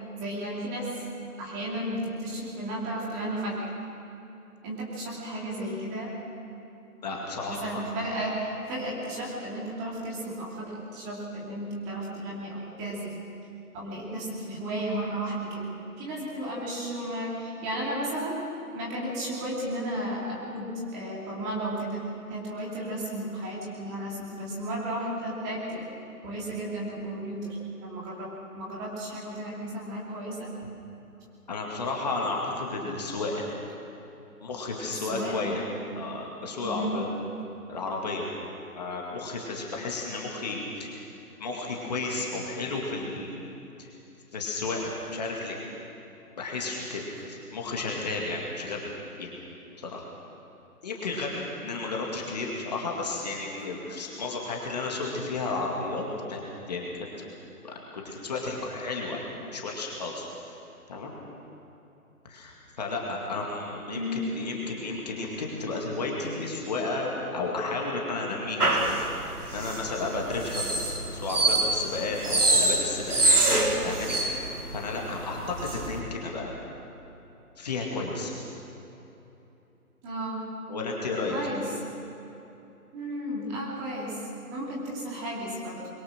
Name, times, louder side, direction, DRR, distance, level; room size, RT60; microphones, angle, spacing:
voice 1, 0.2-1.0 1.4-3.6 4.6-6.1 7.5-13.2 13.7-18.4 18.7-22.0 22.3-25.9 26.2-27.6 27.8-30.5 34.9-35.6 36.6-37.1 63.9-64.2 80.0-80.4 81.3-81.7 82.9-85.9, right 1 dB, 10° right, -4 dB, 2.6 m, -34 dB
voice 2, 7.0-7.9 31.5-33.5 34.4-35.6 35.9-37.1 37.7-38.3 38.7-41.0 41.4-43.4 43.8-43.9 44.3-45.6 46.4-48.9 49.2-49.3 49.8-50.1 50.8-57.4 57.6-60.6 60.9-61.1 62.2-70.7 70.9-73.2 73.8-74.5 74.7-76.6 77.6-78.3 80.7-81.4, left 3 dB, 25° left, -1 dB, 2.2 m, -33 dB
sound 1, 68.6-76.0, right 2 dB, 75° right, 4.6 m, -25 dB
24.0 x 22.5 x 6.1 m, 3.0 s
figure-of-eight pair, 160°, 46 cm